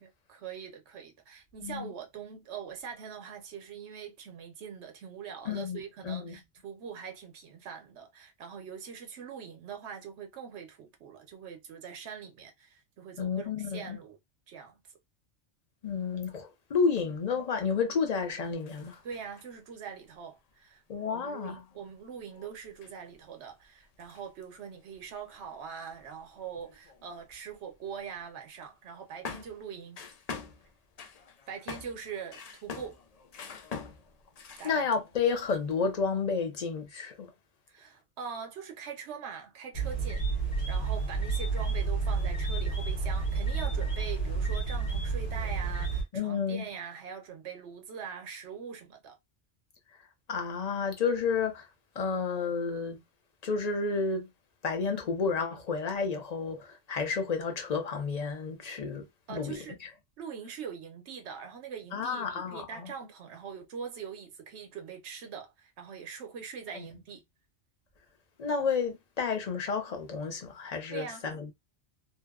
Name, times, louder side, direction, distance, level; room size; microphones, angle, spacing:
voice 1, 0.0-14.2 14.5-14.8 19.0-20.8 21.1-30.0 31.5-33.0 34.6-34.9 37.7-49.2 59.3-59.8 60.2-67.2 70.9-71.2, right 7 dB, 70° right, 1.0 m, -43 dB
voice 2, 1.6-1.9 5.5-6.3 13.2-14.0 15.8-19.0 20.9-21.6 34.6-37.3 46.1-46.6 50.3-51.7 52.0-53.0 53.4-54.3 54.6-59.9 61.9-62.9 68.4-71.5, left 5 dB, 40° left, 0.7 m, -31 dB
sound 1, 18.2-19.6 20.1-20.2 20.5-20.6 21.0-28.2 28.6-28.7 29.2-35.1 35.4-36.0, left 5 dB, 80° left, 0.3 m, -47 dB
sound 2, 39.7-46.0, right 4 dB, 60° left, 1.2 m, -30 dB
2.9 x 2.1 x 2.3 m
omnidirectional pair, 1.2 m